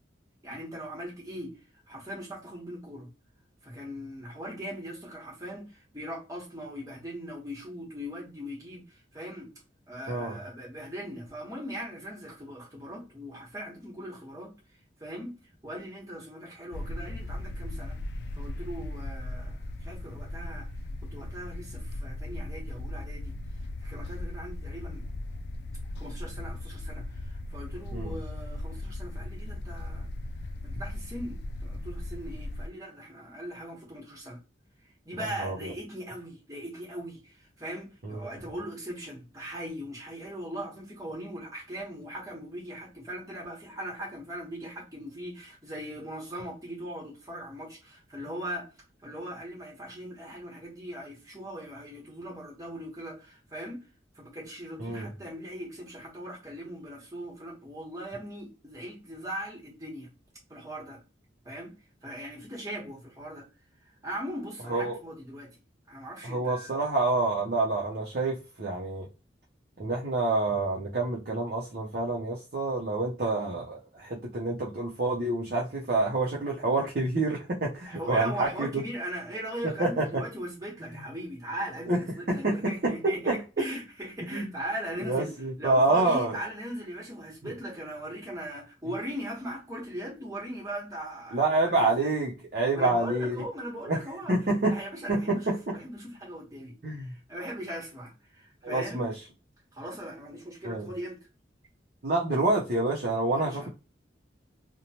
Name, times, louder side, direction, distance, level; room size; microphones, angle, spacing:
voice 1, 0.4-1.6 1.9-3.1 3.6-9.5 9.9-14.5 15.0-15.3 15.6-18.0 18.3-20.7 21.0-23.3 23.8-25.0 26.0-30.1 30.6-34.4 34.8-53.8 54.1-60.1 60.5-61.0 61.4-61.8 62.0-63.5 63.8-65.6 65.9-66.7 77.9-85.3 85.6-92.1 92.8-94.3 94.7-99.1 99.7-101.3 103.3-103.7, equal, 20° right, 1.0 m, -40 dB
sound 1, 16.7-32.7, left 1 dB, 65° left, 0.3 m, -37 dB
voice 2, 35.2-35.7 38.0-38.3 54.8-55.1 64.7-65.0 66.2-69.1 69.8-78.7 79.8-80.2 81.9-82.0 82.3-83.4 84.3-84.5 85.0-86.3 87.4-87.5 91.3-93.4 93.9-94.0 94.3-94.8 95.1-95.8 96.8-97.1 98.6-99.1 100.6-100.9 102.0-103.7, right 2 dB, 55° right, 0.6 m, -27 dB
2.9 x 2.1 x 2.8 m
head